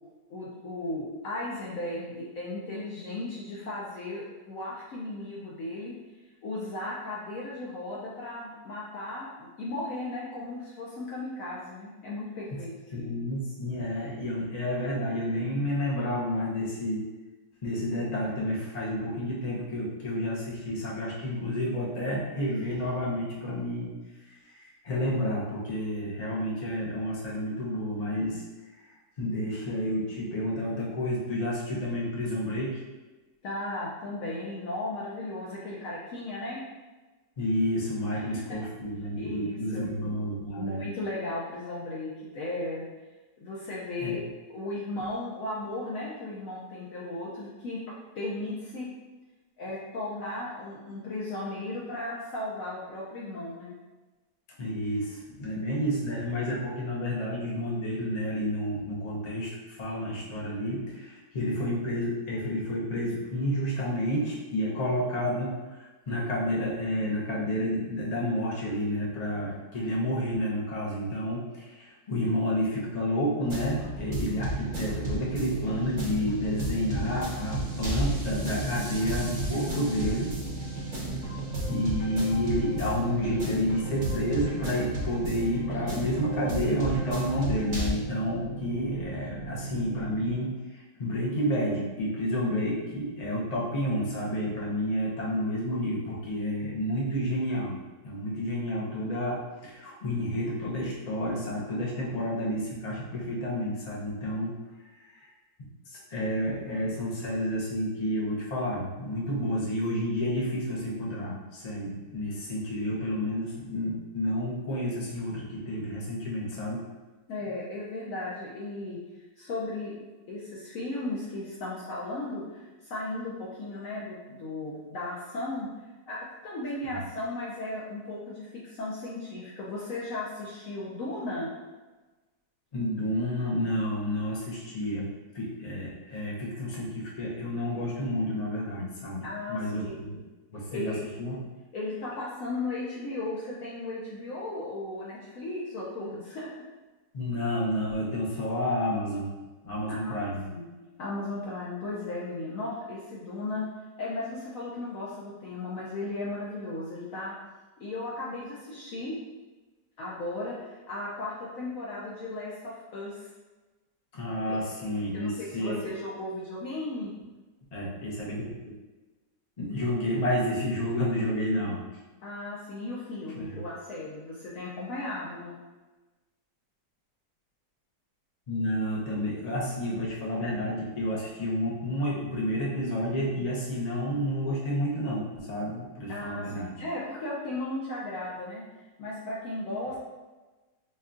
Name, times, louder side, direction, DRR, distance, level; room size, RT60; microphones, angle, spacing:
voice 1, 0.3-6.0 6.4-13.2 33.4-36.6 38.1-38.3 39.2-40.1 40.6-42.9 43.4-44.2 44.5-47.8 48.2-48.9 49.6-53.7 117.3-119.0 119.4-119.9 120.3-125.7 126.1-131.5 139.2-139.9 140.7-141.0 141.7-146.5 150.0-150.7 151.0-153.7 154.0-157.4 157.8-159.2 160.0-163.3 164.5-164.6 165.1-167.1 172.2-175.6 186.1-188.6 189.0-190.0, left 2 dB, 65° left, -6 dB, 0.9 m, -36 dB
voice 2, 12.9-17.0 17.6-23.9 24.3-28.4 28.8-28.9 29.2-32.8 37.4-40.8 44.0-44.2 54.6-80.3 81.7-97.7 98.0-104.5 104.9-105.3 105.9-116.8 126.9-127.0 132.7-135.1 135.3-140.2 140.5-141.4 147.1-149.3 149.6-150.5 164.1-165.8 167.7-168.5 169.6-171.8 173.4-173.6 178.5-186.8, equal, 45° left, -5 dB, 0.5 m, -30 dB
sound 1, 73.4-87.9, right 1 dB, 35° right, 0.6 m, -34 dB
sound 2, 74.4-90.4, right 4 dB, 90° right, 1.3 m, -38 dB
5.3 x 2.3 x 2.5 m, 1.2 s
omnidirectional pair, 1.8 m